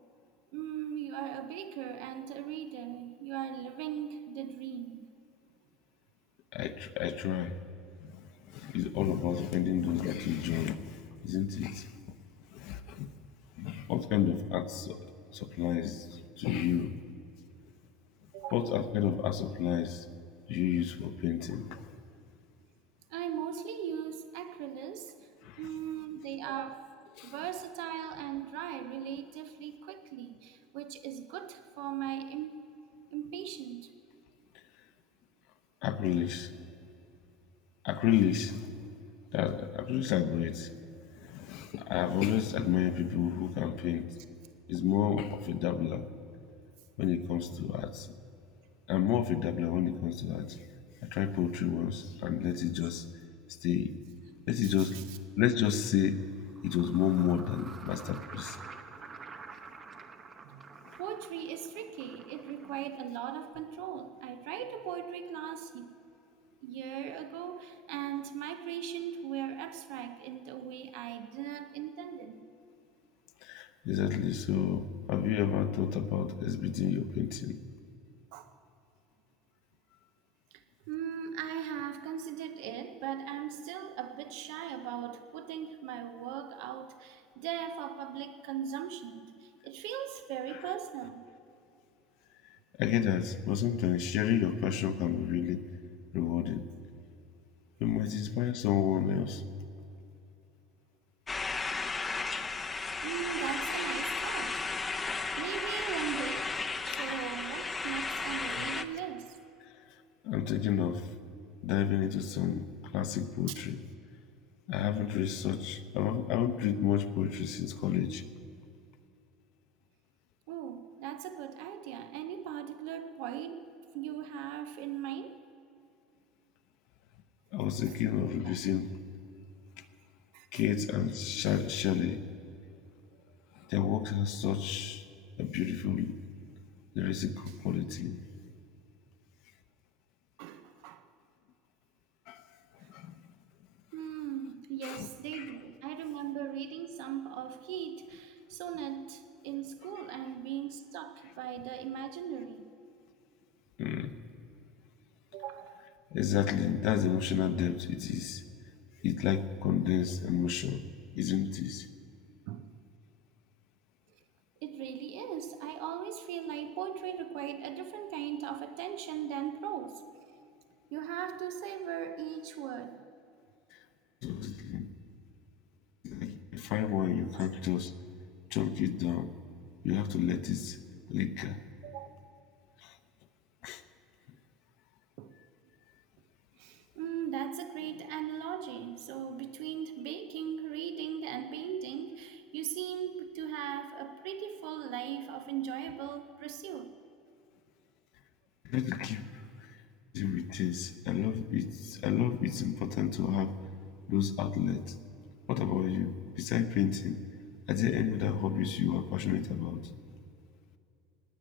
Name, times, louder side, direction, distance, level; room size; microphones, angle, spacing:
voice 1, 0.5-5.1 18.3-18.7 23.1-25.3 25.6-32.6 33.1-33.9 54.6-55.2 60.4-60.6 61.0-66.0 66.6-72.4 78.3-78.5 80.5-91.2 102.8-104.7 105.0-106.5 106.8-109.4 113.5-113.6 120.5-123.7 123.9-125.4 127.8-127.9 128.4-128.6 130.3-130.6 140.4-141.1 143.9-152.7 155.3-155.9 162.5-162.7 164.6-170.0 170.9-173.0 177.3-177.5 181.8-182.1 185.2-185.4 186.6-197.0, right 10 dB, 75° right, 0.7 m, -39 dB
voice 2, 6.5-7.6 8.0-12.1 12.5-13.1 13.6-15.0 15.3-17.0 18.5-20.1 20.5-21.9 25.4-25.6 27.2-27.3 35.8-36.5 37.8-38.7 39.3-40.7 41.1-44.1 44.7-46.1 47.0-48.1 48.9-50.6 51.0-53.0 53.6-53.9 54.5-55.0 55.4-56.2 56.6-58.6 60.9-61.0 73.4-77.6 90.5-90.6 92.8-95.6 96.1-96.6 97.8-99.4 106.8-107.1 110.2-111.1 111.6-112.6 112.9-113.8 114.7-118.2 127.5-128.9 130.5-132.2 133.5-135.0 135.4-136.2 136.9-138.2 142.3-142.4 142.9-143.1 144.8-145.1 145.3-145.5 153.8-154.1 156.1-158.4 159.0-160.8 161.2-161.9 174.2-174.9 176.0-177.9 178.5-179.3 179.8-180.8 181.1-181.6 182.8-183.0 183.6-183.8 198.6-199.3 200.1-203.5 204.1-204.9 205.5-207.2 207.7-209.8, left 9 dB, 60° left, 0.8 m, -31 dB
sound 1, 54.6-54.7 56.2-62.9, right 4 dB, 25° right, 0.9 m, -49 dB
sound 2, 101.3-108.8, left 4 dB, 15° left, 0.7 m, -34 dB
19.0 x 6.8 x 9.0 m
cardioid pair, 150°, 0 cm